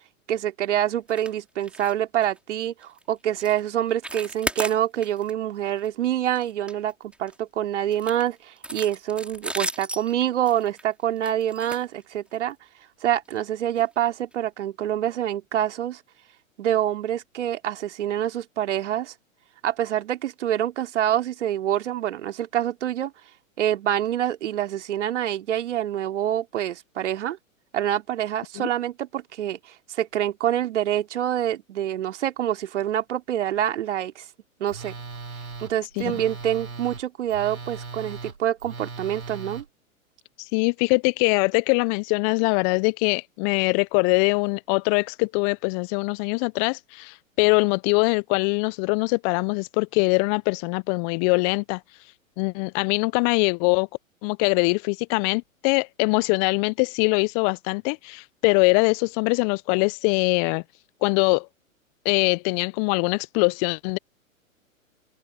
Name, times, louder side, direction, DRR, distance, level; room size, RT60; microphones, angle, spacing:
voice 1, 0.3-12.6 13.0-16.0 16.6-19.1 19.6-23.1 23.6-27.4 27.7-34.2 34.6-34.9 35.6-39.6, right 11 dB, 55° right, 3.2 m, -26 dB
sound 1, 1.1-1.3 1.6-1.9 2.2-2.4 2.8-3.0 3.4-3.6 3.9-5.3 5.7-5.9 6.2-7.4 7.9-12.5 13.2-13.4 13.8-13.9 14.3-14.4, right 1 dB, 5° right, 6.3 m, -35 dB
Telephone, 34.7-39.6, right 4 dB, 85° right, 2.8 m, -38 dB
voice 2, 40.4-51.8 52.4-53.9 54.2-60.6 61.0-61.5 62.0-64.0, left 34 dB, 25° left, 0.7 m, -23 dB
open air
figure-of-eight pair, 115°, 41 cm